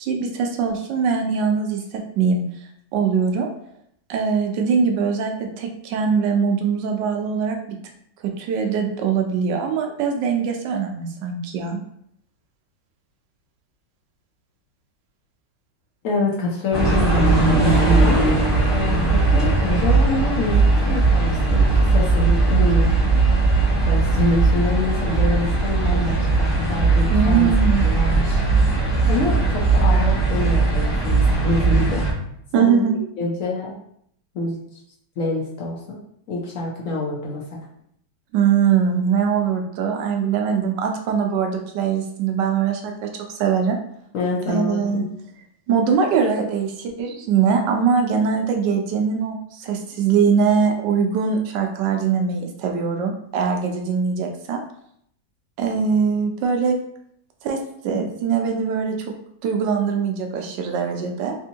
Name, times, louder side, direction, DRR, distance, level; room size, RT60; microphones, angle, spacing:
voice 1, 0.0-2.4 2.9-3.5 4.1-7.8 8.4-11.8 27.1-27.9 32.5-32.9 38.3-43.1 43.4-43.8 44.5-45.1 45.7-54.6 55.6-56.8 57.4-59.0 59.4-61.3, right 6 dB, 75° right, 3 dB, 1.2 m, -22 dB
voice 2, 16.0-18.3 18.7-21.6 21.9-22.9 23.9-27.5 27.8-28.4 29.1-32.0 32.5-32.8 33.2-33.7 34.3-34.6 35.2-36.0 36.3-37.7 44.1-45.0, left 3 dB, 65° left, -3 dB, 0.8 m, -26 dB
sound 1, 16.7-32.1, right 3 dB, ahead, 0.8 m, -18 dB
3.4 x 2.7 x 2.7 m, 0.69 s
omnidirectional pair, 2.0 m